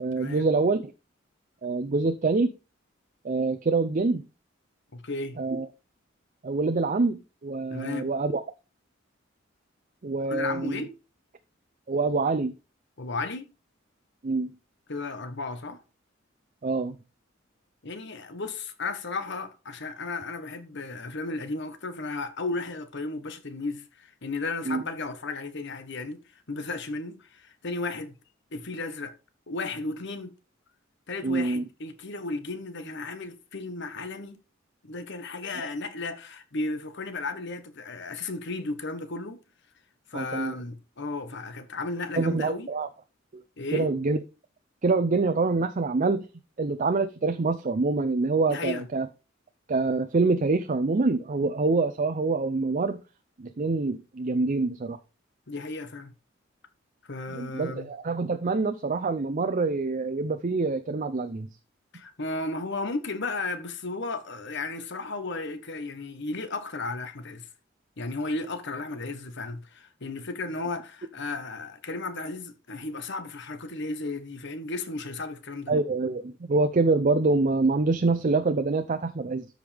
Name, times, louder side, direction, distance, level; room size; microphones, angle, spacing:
voice 1, 0.0-0.9 1.6-2.5 3.2-4.2 5.4-5.7 6.4-8.4 10.0-10.8 11.9-12.5 14.2-14.5 16.6-17.0 24.7-24.8 31.2-31.6 35.5-35.7 40.1-40.5 42.2-42.9 43.3-43.4 43.7-44.2 44.8-46.3 46.6-49.1 49.7-53.0 53.4-55.0 57.3-61.5 75.7-79.5, right 3 dB, 40° right, 0.5 m, -25 dB
voice 2, 4.9-5.4 7.7-8.1 10.2-10.9 13.0-13.4 14.9-15.8 17.8-26.2 26.5-28.1 28.5-29.1 29.5-30.3 31.1-34.4 34.8-39.4 40.1-42.7 43.6-43.9 48.5-48.9 55.5-56.1 57.1-57.9 61.9-67.5 68.0-75.7, left 3 dB, 65° left, 1.2 m, -34 dB
13.0 x 5.2 x 3.4 m
head